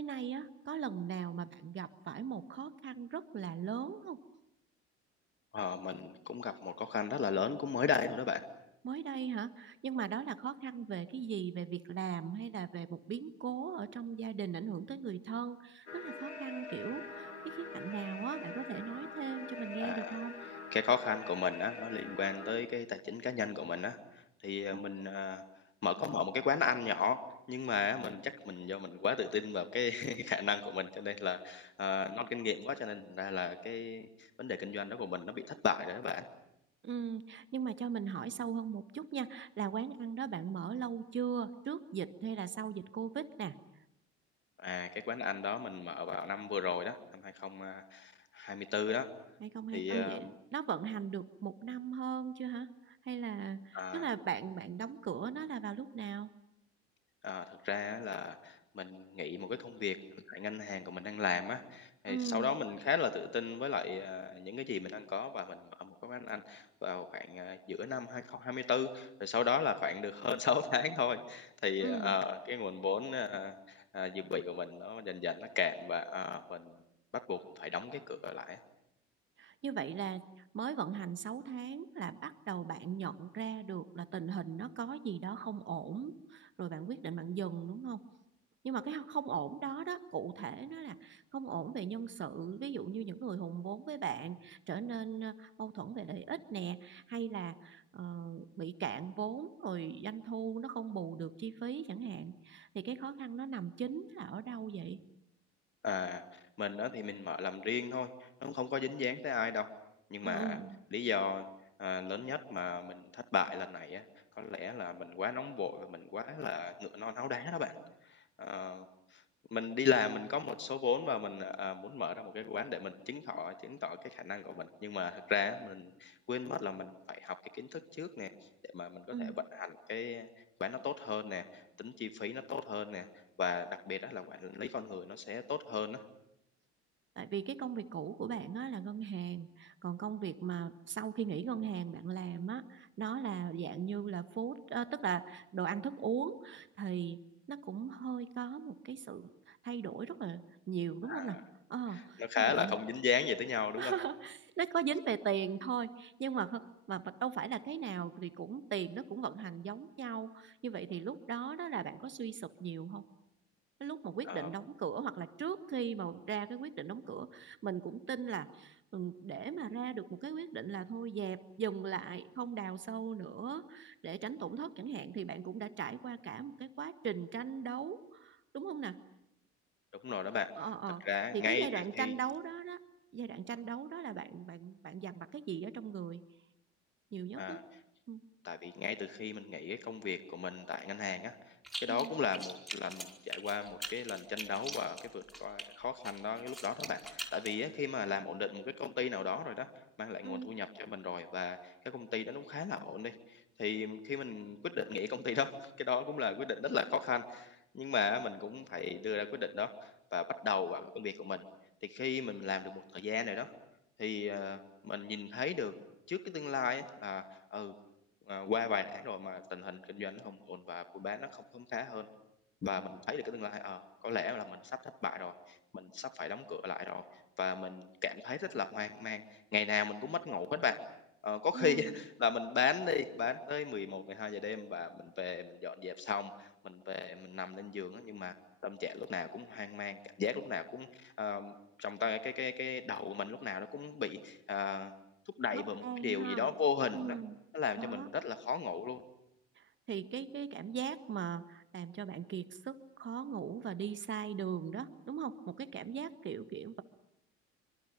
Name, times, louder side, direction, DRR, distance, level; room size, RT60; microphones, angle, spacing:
voice 1, 0.0-4.2 8.8-20.3 24.7-24.8 36.8-43.6 49.4-56.3 62.1-62.5 71.8-72.2 79.4-80.3 80.5-88.0 88.6-105.0 110.2-110.8 129.1-129.4 137.2-147.2 147.5-151.4 151.7-152.7 153.8-163.0 163.8-179.0 180.6-181.0 181.3-182.8 183.1-186.2 187.1-187.6 188.1-188.2 191.9-192.1 200.2-200.5 231.5-231.9 245.5-246.5 246.9-247.4 247.8-248.1 249.6-256.8, right 8 dB, 35° right, 14 dB, 1.6 m, -39 dB
voice 2, 5.5-8.4 19.8-20.2 20.7-25.4 25.8-27.2 27.5-36.2 44.6-49.1 49.7-50.2 53.7-54.1 57.2-60.0 60.3-76.7 77.1-78.6 105.8-106.2 106.6-109.7 110.1-110.6 110.9-111.5 111.8-114.0 114.4-117.7 118.1-118.9 119.1-119.2 119.5-128.3 128.6-130.3 130.6-133.1 133.4-136.0 151.1-151.4 151.9-153.9 164.3-164.5 179.9-180.5 181.0-181.7 182.0-182.1 187.4-187.6 188.4-199.7 200.0-211.4 211.8-213.5 214.0-215.7 216.1-217.2 217.5-217.7 218.3-222.1 222.6-224.6 225.0-227.0 227.4-229.2 229.5-230.8 231.2-238.3 238.6-244.9 245.4-247.2 247.5-249.0, left 6 dB, 35° left, 11 dB, 2.3 m, -36 dB
sound 1, 15.9-22.6, left 4 dB, 85° left, 2.5 m, -45 dB
sound 2, 191.6-192.1 192.3-195.7 196.0-197.5, equal, ahead, 4.8 m, -42 dB
25.5 x 25.0 x 8.9 m, 0.78 s
figure-of-eight pair, 60°, 33 cm